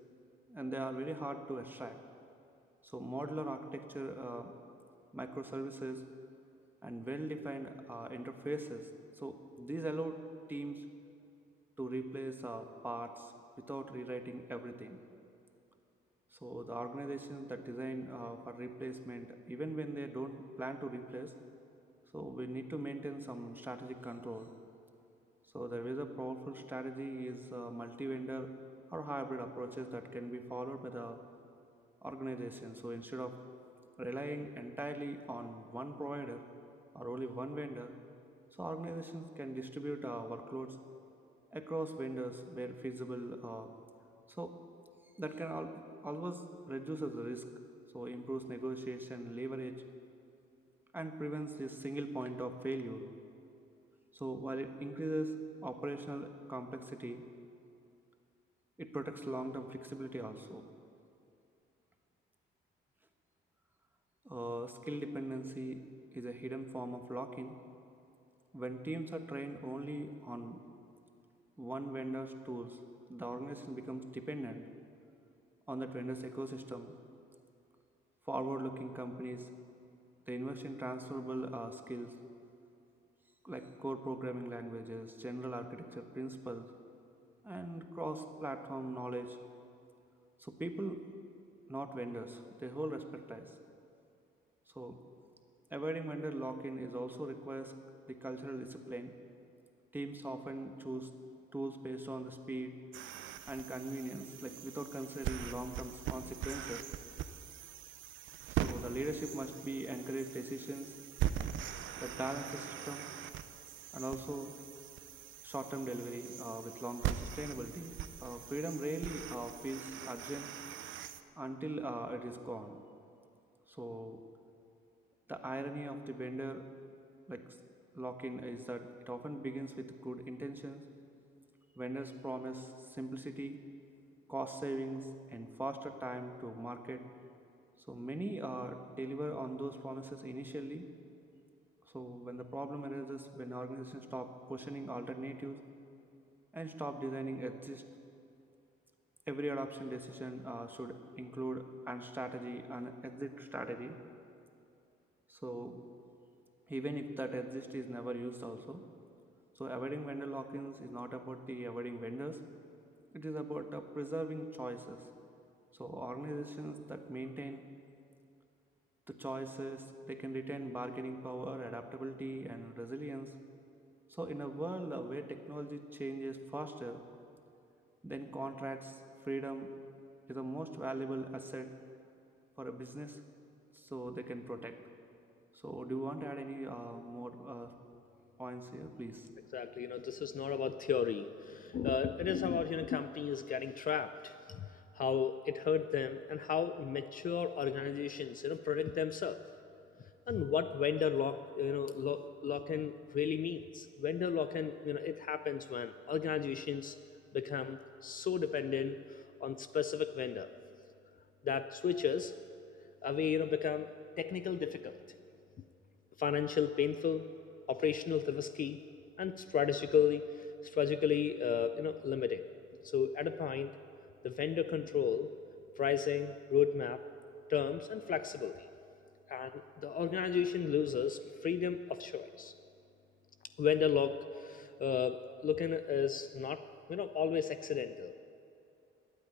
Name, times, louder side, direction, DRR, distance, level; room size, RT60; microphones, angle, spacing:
voice 1, 0.5-2.0 2.8-4.5 5.1-6.0 6.8-10.2 10.5-10.8 11.8-13.3 13.6-15.0 16.3-21.3 22.1-24.5 25.5-28.5 28.9-31.2 32.0-33.4 34.0-36.4 36.9-37.9 38.5-40.8 41.5-43.7 44.3-44.5 45.1-47.4 47.9-49.8 50.9-53.0 54.1-57.2 58.8-60.6 64.2-65.8 66.1-67.5 68.5-70.6 71.6-72.8 73.1-74.6 75.7-76.9 78.2-79.5 80.3-82.2 83.4-86.7 87.4-89.4 90.4-91.0 91.7-93.6 94.7-95.0 95.7-97.7 98.1-99.1 99.9-101.1 101.5-102.7 103.4-106.9 108.5-110.9 112.0-113.0 113.9-114.5 115.4-120.5 121.4-122.8 123.7-124.2 125.3-126.6 127.3-127.6 127.9-130.8 131.7-133.6 134.3-137.0 137.9-140.9 141.9-145.6 146.5-147.8 149.3-154.0 155.3-155.8 156.7-158.8 159.5-162.4 163.1-165.1 165.7-167.6 169.1-173.3 174.1-177.0 178.0-179.7 180.3-181.7 182.6-183.2 183.7-184.8 185.5-187.7 188.4-189.3, right 1 dB, 10° right, 6 dB, 1.2 m, -41 dB
sound 1, 102.9-121.2, right 10 dB, 80° right, 0.7 m, -42 dB
voice 2, 189.5-194.7 195.0-199.4 200.3-207.0 207.3-209.0 209.4-210.5 211.4-212.3 213.0-213.9 214.2-215.0 216.2-217.2 217.7-218.8 219.2-222.5 222.8-223.7 224.2-225.3 225.8-227.0 227.5-228.7 229.3-232.5 233.6-235.2 235.4-236.6 236.9-238.1, left 8 dB, 45° left, 12 dB, 0.5 m, -34 dB
12.5 x 8.8 x 9.7 m, 2.6 s
cardioid pair, 90°, 20 cm